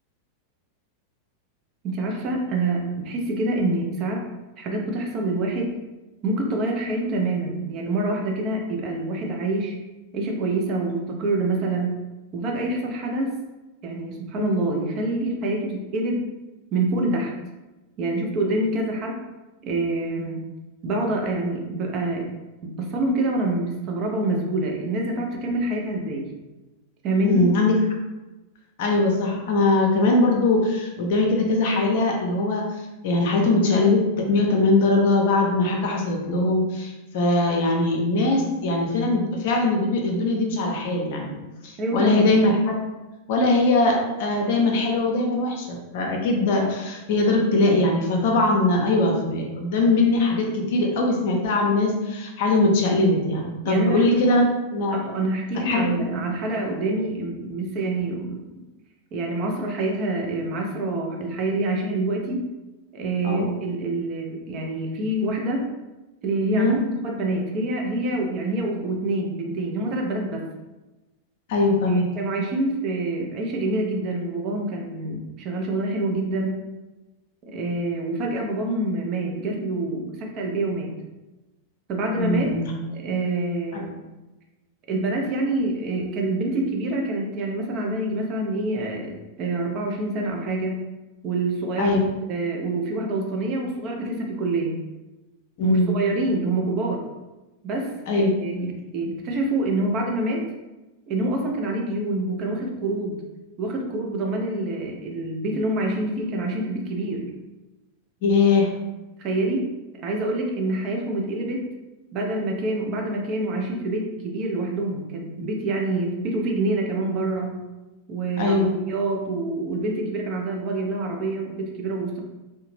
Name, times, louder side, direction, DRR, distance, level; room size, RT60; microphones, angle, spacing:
voice 1, 1.8-4.2 4.6-5.7 6.2-9.7 10.1-11.9 12.3-13.3 13.8-16.2 16.7-17.3 18.0-19.2 19.6-20.4 20.8-22.3 22.6-26.3 27.0-27.4 41.8-42.3 53.6-54.3 54.9-58.4 59.1-62.4 62.9-65.7 66.2-66.7 67.0-70.5 71.8-76.6 77.4-80.9 81.9-82.5 82.9-83.9 84.9-90.8 91.2-92.0 92.3-94.8 95.6-97.0 97.6-98.5 98.9-100.4 101.1-103.2 103.6-107.3 109.2-109.7 110.0-111.6 112.1-117.5 118.1-122.2, right 2 dB, 35° right, 1 dB, 0.5 m, -26 dB
voice 2, 27.2-27.7 28.8-32.6 33.0-41.4 41.6-42.8 43.3-54.5 54.7-55.0 55.6-56.1 63.2-63.5 66.5-66.8 71.5-72.0 82.1-82.7 83.7-83.8 91.8-92.0 95.6-95.9 98.1-98.7 108.2-108.7 118.4-118.7, left 2 dB, 50° left, 1 dB, 0.5 m, -21 dB
2.7 x 2.2 x 3.0 m, 1.1 s
figure-of-eight pair, 90°, 0 cm